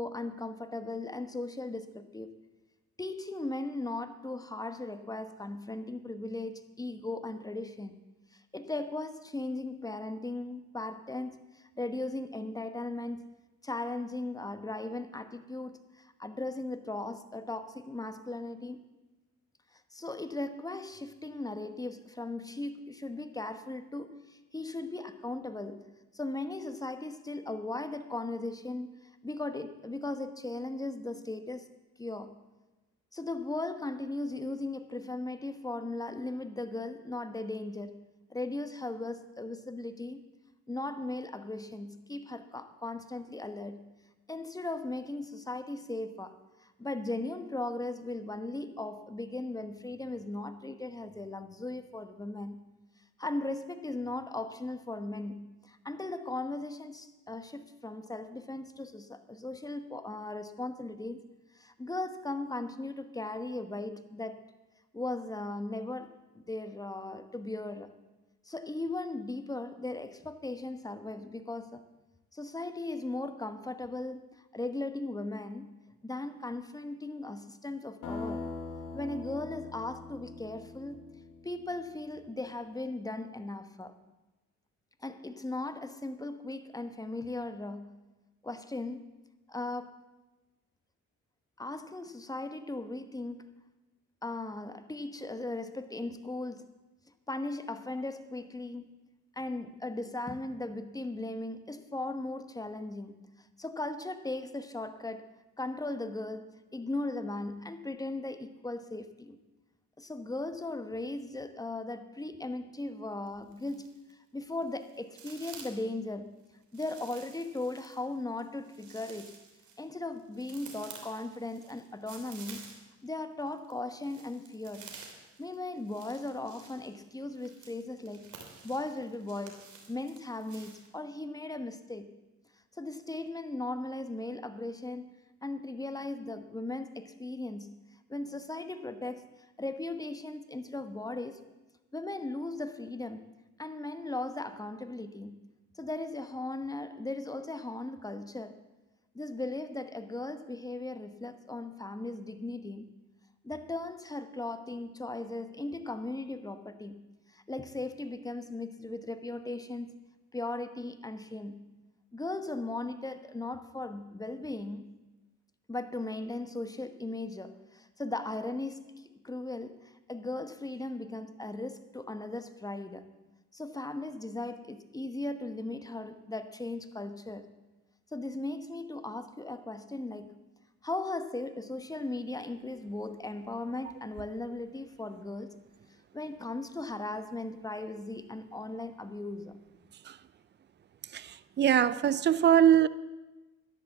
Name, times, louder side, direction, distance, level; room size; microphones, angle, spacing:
voice 1, 0.0-2.4 3.0-8.0 8.3-13.3 13.6-18.8 19.7-25.8 26.1-31.7 32.0-32.4 33.1-38.0 38.3-40.2 40.7-43.9 44.3-52.6 53.2-61.2 61.5-64.5 64.9-67.9 68.5-71.8 72.3-75.8 76.0-78.4 78.9-81.1 81.4-84.0 85.0-88.0 88.4-89.1 89.5-90.0 91.6-93.6 94.2-96.7 97.3-99.1 99.4-109.4 110.0-113.9 114.3-116.3 116.7-119.4 119.8-122.7 123.0-124.9 125.4-128.3 128.6-129.6 129.9-132.1 132.7-135.2 135.4-137.8 138.1-139.3 139.6-141.4 141.9-143.3 143.6-145.4 145.8-148.6 149.1-152.9 153.4-157.0 157.3-160.0 160.3-161.7 162.1-164.9 165.7-173.1 173.5-177.5 178.1-180.4 180.8-185.6 186.1-189.6, left 2 dB, 10° left, 1.1 m, -38 dB
sound 1, 78.0-81.8, left 3 dB, 85° left, 2.5 m, -41 dB
sound 2, 113.3-114.1 114.4-115.9 116.7-123.1 123.4-130.9, right 5 dB, 75° right, 3.0 m, -51 dB
voice 2, 191.6-192.9, right 10 dB, 35° right, 0.5 m, -22 dB
12.5 x 10.5 x 7.1 m
cardioid pair, 90°, 30 cm